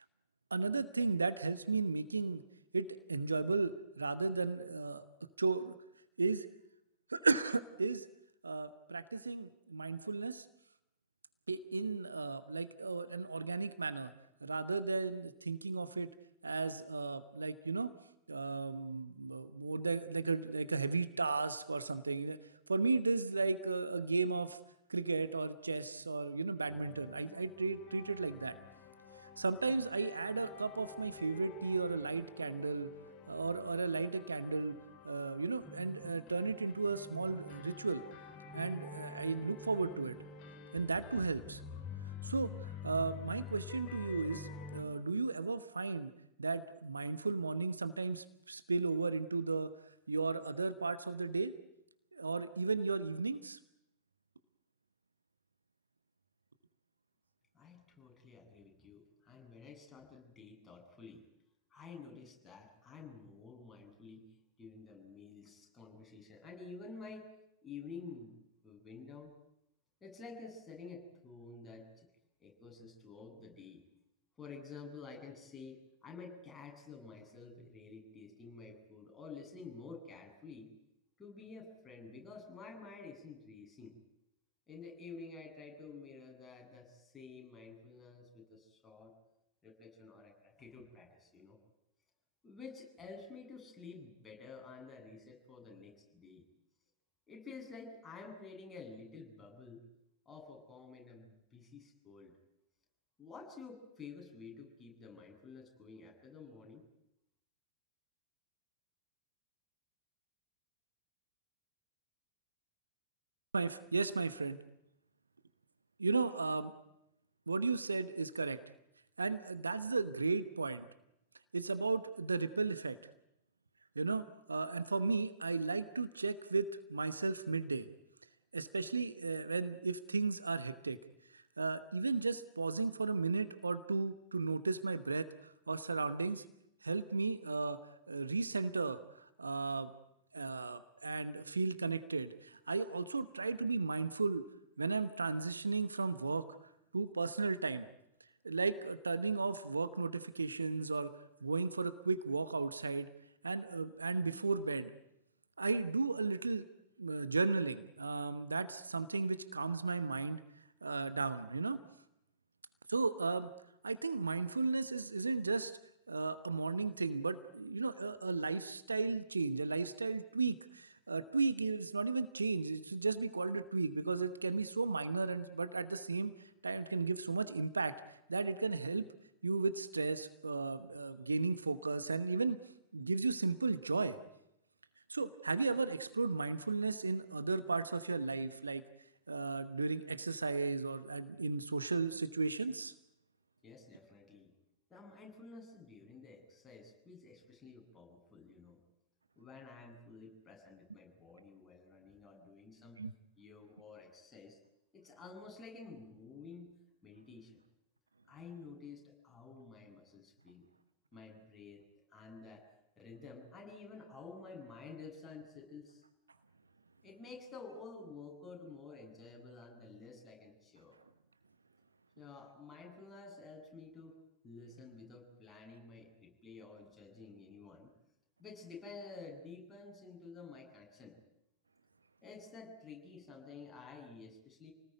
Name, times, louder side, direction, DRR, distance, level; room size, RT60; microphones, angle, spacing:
voice 1, 0.5-2.4 2.7-5.1 5.4-5.7 6.2-6.5 7.1-8.1 8.4-10.5 11.5-14.1 14.4-16.1 16.4-17.9 18.3-22.4 22.7-24.6 24.9-28.6 29.2-32.9 33.3-34.8 35.0-38.0 38.5-40.2 40.7-41.6 42.2-46.1 46.4-49.7 50.1-51.5 52.1-53.6 113.5-114.6 116.0-116.7 117.5-118.6 119.2-120.9 121.5-123.0 123.9-127.9 128.5-131.0 131.3-136.4 136.8-137.8 138.1-139.0 139.4-139.9 140.3-144.5 144.8-146.5 146.9-147.8 148.4-151.1 151.4-153.1 153.4-154.9 155.6-156.6 157.0-160.4 160.8-161.8 162.9-163.5 163.8-165.7 166.1-176.3 176.6-179.0 179.4-182.6 182.9-184.2 185.1-188.8 189.3-192.9 203.0-203.1, right 4 dB, 80° right, 13 dB, 1.0 m, -35 dB
sound 1, 26.7-44.8, left 6 dB, 40° left, 5.7 m, -49 dB
voice 2, 57.5-61.3 61.7-64.2 64.6-67.3 67.6-68.4 68.6-69.3 70.0-72.1 72.4-73.9 74.4-80.7 81.2-83.9 84.7-89.1 89.6-91.6 92.4-96.4 97.3-99.8 100.2-102.4 103.2-106.8 193.6-194.5 194.9-198.8 199.4-203.0 203.4-204.6 204.9-206.7 207.0-207.6 208.3-210.7 211.1-211.8 212.1-212.6 213.0-216.0 217.0-221.0 222.2-224.2 224.4-227.9 228.4-231.2 232.2-234.7, left 4 dB, 15° left, 1 dB, 8.0 m, -51 dB
29.0 x 19.0 x 9.5 m, 0.83 s
figure-of-eight pair, 90°, 0 cm